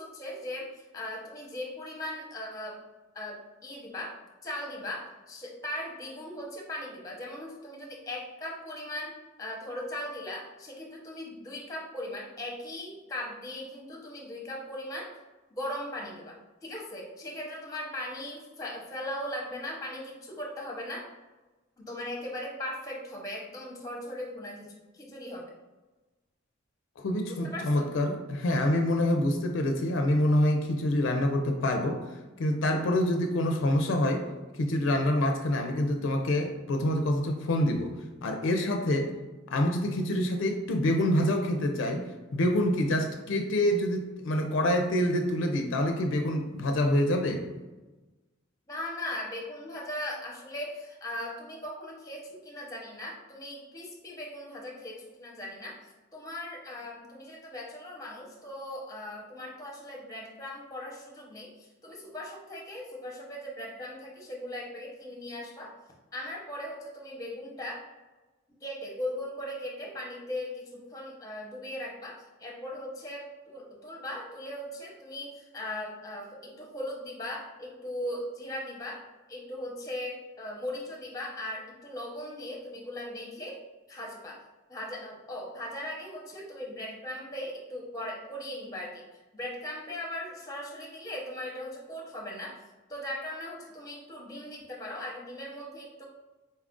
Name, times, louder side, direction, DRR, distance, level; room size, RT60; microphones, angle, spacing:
voice 1, 0.0-2.8 3.1-4.2 4.4-15.1 15.5-21.1 21.8-25.5 27.3-27.9 48.7-55.8 56.1-65.7 66.1-67.8 68.6-79.0 79.3-83.6 83.9-84.4 84.7-89.1 89.3-92.6 92.9-96.1, left 1 dB, 15° left, -1 dB, 0.8 m, -39 dB
voice 2, 27.0-32.0 32.4-34.3 34.5-37.9 38.2-39.1 39.5-42.0 42.3-47.4, left 1 dB, 65° left, 4 dB, 0.4 m, -26 dB
4.1 x 2.4 x 3.6 m, 1.2 s
head